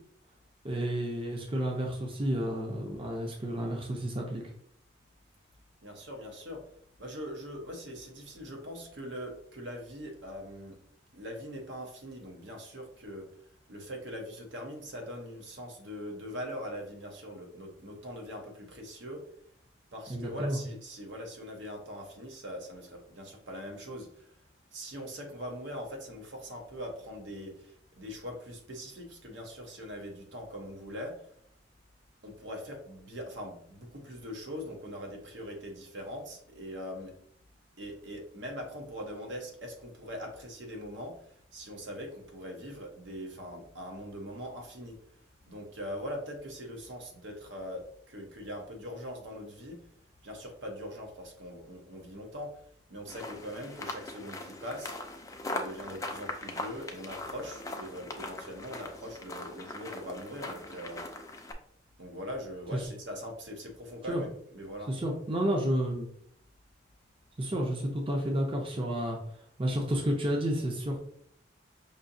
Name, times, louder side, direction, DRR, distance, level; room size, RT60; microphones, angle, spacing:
voice 1, 0.6-4.4 20.1-20.6 62.7-62.8 64.1-64.2 64.9-66.1 67.4-69.2 69.6-71.0, equal, 30° right, -1 dB, 0.6 m, -31 dB
voice 2, 5.8-6.6 7.0-10.8 11.1-13.3 13.7-19.2 19.9-24.4 24.7-31.3 32.2-37.1 37.8-45.0 45.4-49.8 50.2-52.6 52.9-55.0 55.5-61.1 62.0-65.0, equal, 70° right, 2 dB, 0.9 m, -42 dB
sound 1, 53.1-61.5, left 2 dB, 15° left, 0.4 m, -40 dB
5.3 x 2.7 x 2.6 m, 0.65 s
head